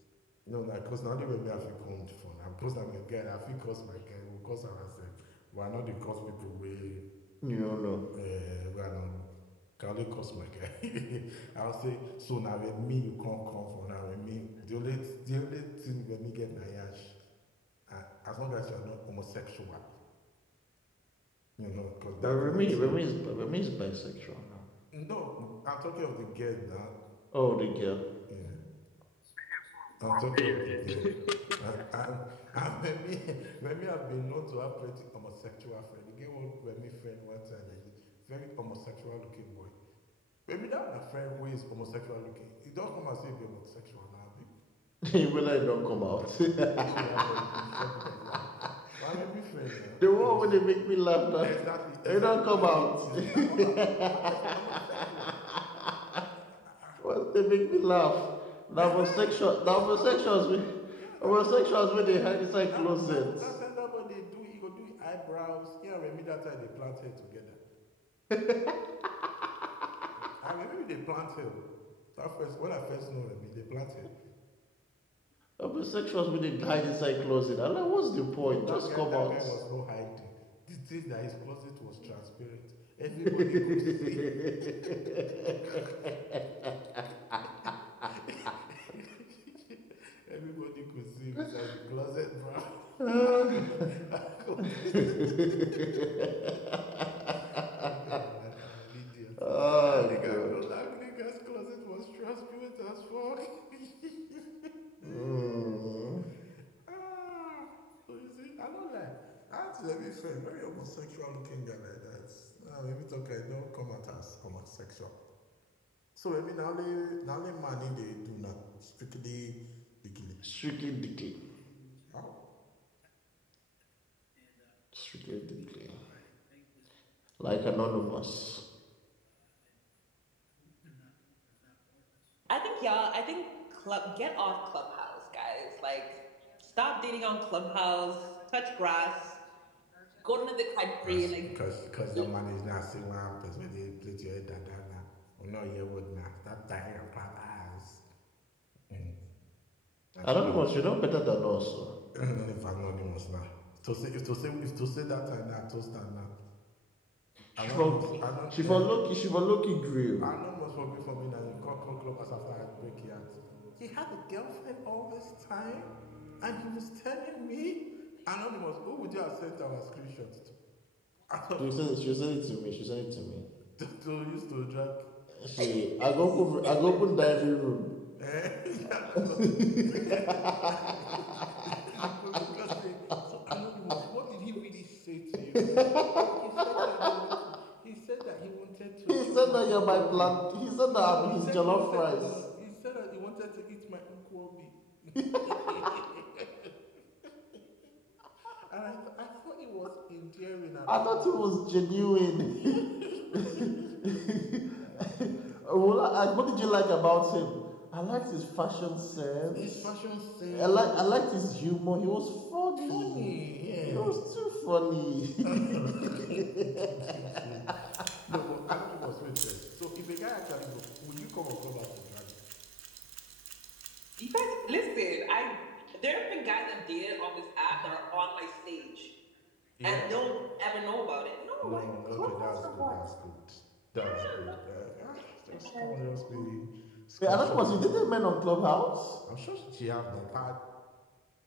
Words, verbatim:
No, like, cause now the way I feel come fun. Because I'm a girl, I feel cause my girl, will cause ourselves. But I know they cause people way, You don't know. uh, we are not, can only cause my girl. I'll say, so now with me, you can't come for now with me. The only, the only thing when me get Nayash, uh, as long as you're not homosexual, you know, because But Remy, Remy is Remy is bisexual now. No, I'm talking of the girl now. Oh, the girl. Yeah. I'm talking of the girl. And, and when me, when me have been known to have plenty homosexual friends. The girl was with me friend one time, and he's very homosexual looking boy. When me have a friend who is homosexual looking, he don't come and say he's homosexual now. You will let it don't come out. Why make me friends? eh? The one when they make me laugh now. Exactly. It don't come out. What they make me laugh. The homosexual, the homosexuals, we, homosexuals when they hide inside closets. That's that's what they do. You go do eyebrows. Yeah, remember that time they plant hair together. I remember they plant hair. That first, when I first know them, they plant hair. Homosexuals when they hide inside closet. I'm like, what's the point? That Just guy, come that out. guy was no hiding. The thing that his closet was transparent. Everybody could see. Everybody could see inside the closet, bro. Oh, Nigga, God. that nigga's closet was transparent as fuck. Mm. Ah, so you see, I don't like. That's very fair, very homosexual looking guy like that. Now, when we talk, I don't come out as homosexual. So, I mean, now only, now only man they do not strictly bikini. Strictly dickly. How? Strictly dickly. Like Anonymous. I think y'all, I think club, get off Clubhouse, guys. Like, stop dating on Clubhouse, touch grass, go to the country, like, Because because the man is not saying what happens when they play to your head that that now. Oh no, you would not. Stop dying of eyes. Mm. Anonymous, you know better than us. So. If anonymous now. To say if to say if to say that time now, to stand now. She for, Anonymous, she for Loki, she for Loki grill. Anonymous for me for me now. You call call clubhouse after I break it out. He had a girlfriend all this time, and he was telling me, Anonymous, who would you have sent our screenshots to? She sent, she sent it to me. She sent it to me. to, to use to drag. She, I go put, I go put diary room. Eh? Because they, so Anonymous, what did he really say to you? He said that he, he said that he wanted to. He said that you're my plant. He said that I'm his jollof rice. He said that he wanted to eat my ukwobi. And I, th- I thought it was endearing. I thought it was genuine. Well, I, what did you like about him? I liked his fashion sense. His fashion sense. I like I liked his humor. He was funny. Funny, yeah. He was too funny. No, but I don't know what's with this. So if a guy actually goes, will you come or come out to drag? You guys, listen, I there have been guys I've dated on this app that are on my stage Yeah. and don't ever know about it. No, No, like, okay, Clubhouse that's good. That's good. That's good. Uh, just come on, just be. Yeah, I don't know. You dated men on Clubhouse? I'm sure she have not had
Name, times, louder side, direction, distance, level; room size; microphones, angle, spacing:
voice 1, 0.5-7.0 8.1-9.2 9.8-17.1 17.9-19.8 21.6-22.9 24.9-26.9 28.3-28.6 30.0-30.5 30.8-31.0 31.6-37.9 38.3-39.7 40.5-44.5 46.9-48.5 49.0-50.4 51.4-53.7 54.1-55.3 56.7-57.0 58.8-59.3 59.7-60.5 61.0-61.6 62.1-62.2 62.5-67.6 70.4-71.6 72.2-74.1 78.4-80.3 80.7-82.6 83.0-84.2 84.6-84.9 85.6-86.1 87.0-87.2 87.6-87.7 88.0-96.0 97.3-99.4 99.7-104.8 105.0-105.8 106.2-106.6 106.9-107.7 108.1-109.1 109.5-115.1 116.2-118.6 118.8-119.5 120.0-120.5 121.6-122.4 124.4-124.7 125.3-125.7 126.1-126.8 130.6-131.1 131.6-132.0 134.5-134.6 136.5-136.6 137.7-137.8 139.9-140.2 141.0-145.0 145.4-148.0 148.9-149.2 150.1-150.6 152.1-153.5 153.8-156.3 157.6-158.9 160.2-163.2 163.8-165.9 166.4-170.3 171.3-171.7 172.1-172.2 173.8-175.0 175.4-175.5 178.2-179.5 179.8-180.4 180.7-183.0 183.3-185.8 186.1-187.3 187.8-189.1 189.4-190.3 191.0-194.7 195.0-195.1 195.5-196.7 197.2-197.9 198.4-201.4 202.5-204.2 204.8-205.0 205.3-205.6 208.0-208.2 209.5-211.1 212.8-214.5 215.4-216.5 216.9-222.3 225.9-226.0 228.8-228.9 229.8-230.1 231.6-233.6 233.9-237.8 239.3-240.5, left 2 dB, 45° left, 0.7 m, -40 dB
voice 2, 7.4-8.0 22.2-24.6 27.3-28.0 28.5-28.6 45.0-46.9 47.2-47.3 47.5-47.8 48.3-49.0 49.7-51.5 52.1-56.2 57.0-58.3 58.7-60.6 60.9-63.2 68.3-68.8 69.0-69.3 69.8-70.3 75.6-79.3 83.4-87.0 87.3-87.4 88.0-88.1 91.4-91.7 93.0-93.9 94.6-95.0 95.4-95.5 95.8-98.2 98.6-98.8 99.4-100.5 105.0-106.3 120.4-121.3 124.9-126.0 127.4-128.6 150.2-152.0 157.4-158.0 158.5-160.3 171.6-173.4 175.4-177.9 179.1-179.9 180.6-182.1 185.5-186.2 186.6-187.1 189.1-192.2 195.1-195.5 195.8-195.9 198.4-198.5 200.9-202.8 203.3-203.7 204.0-205.3 205.6-207.6 207.9-209.6 210.5-213.3 213.9-215.6 216.6-217.6 237.2-239.2, left 1 dB, 5° left, 0.7 m, -29 dB
voice 3, 29.4-31.6, left 5 dB, 75° left, 0.4 m, -33 dB
voice 4, 132.5-136.1 136.6-139.3 140.2-141.5 142.2-142.3 175.6-175.8 224.2-229.1 229.8-233.0 234.0-234.4 235.7-236.0 236.3-236.5, right 3 dB, 30° right, 0.6 m, -33 dB
sound 1, 160.7-166.6, equal, 50° right, 1.1 m, -51 dB
Mechanisms, 217.7-224.9, right 10 dB, 80° right, 0.5 m, -46 dB
7.3 x 6.1 x 5.4 m
head